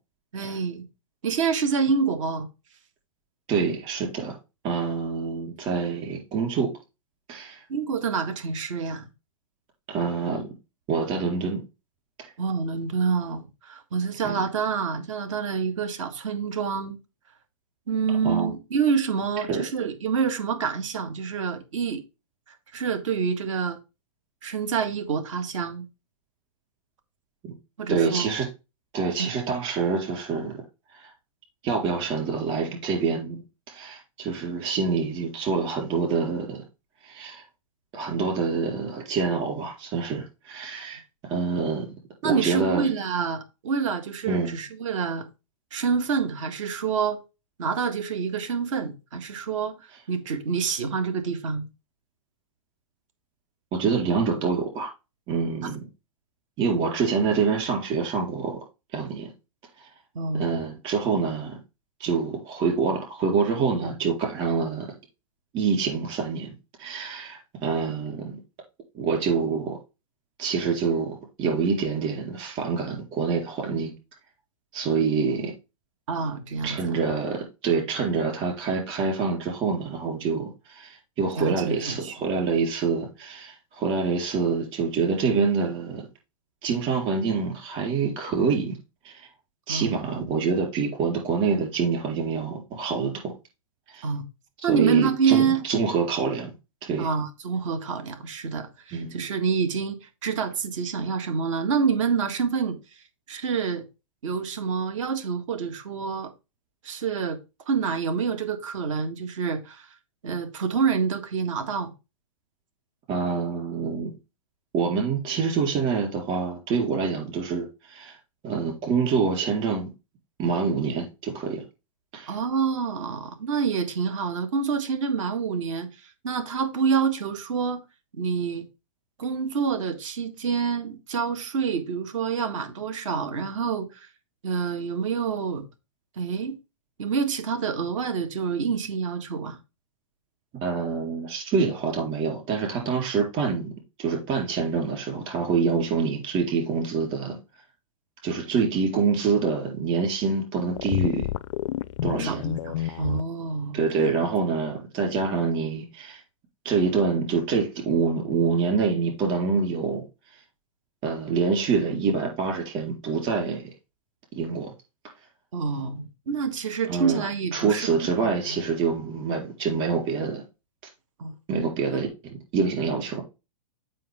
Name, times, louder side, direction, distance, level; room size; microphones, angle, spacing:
voice 1, 0.3-0.9 1.2-2.5 7.7-9.1 12.4-17.0 17.9-22.0 22.5-23.8 24.4-25.9 27.8-28.3 29.2-29.3 42.2-45.3 45.7-47.2 47.6-51.7 55.6-55.7 60.2-60.6 76.1-77.0 81.4-82.1 89.7-89.9 94.0-94.2 94.6-95.6 97.0-103.9 104.2-106.3 106.8-107.4 107.7-109.9 110.2-111.9 122.3-127.8 128.1-128.7 129.2-134.1 134.4-135.7 136.2-136.6 137.0-139.6 152.1-154.1 165.5-167.9 168.2-168.6 171.2-171.3, right 6 dB, 65° right, 1.8 m, -27 dB
voice 2, 3.5-4.4 4.6-6.7 7.3-7.6 9.9-10.5 10.9-11.6 14.2-14.4 18.2-18.5 19.5-19.6 27.9-28.5 28.9-30.6 30.9-31.1 31.6-33.4 33.7-36.6 37.0-37.4 37.9-41.9 42.2-42.9 44.3-44.5 53.7-54.9 55.3-55.9 56.6-58.6 58.9-59.3 59.8-59.9 60.3-61.6 62.0-64.9 65.5-66.5 66.8-68.4 68.9-69.8 70.4-73.9 74.7-75.5 76.6-86.1 86.6-88.8 89.0-89.3 89.7-93.3 93.9-94.1 94.6-96.5 96.8-97.1 98.9-99.1 113.1-114.1 114.7-118.2 118.4-119.9 120.4-121.6 122.1-122.4 140.6-143.7 144.0-147.4 148.2-151.3 152.0-152.5 152.8-152.9 153.7-156.2 156.6-160.0 160.3-160.4 161.0-163.7 164.3-164.7 166.9-167.2 167.5-170.4 171.5-173.2, right 5 dB, 30° right, 4.1 m, -26 dB
sound 1, 150.8-153.2, left 13 dB, 60° left, 0.4 m, -29 dB
7.6 x 6.0 x 3.6 m
hypercardioid pair, 145°, 18 cm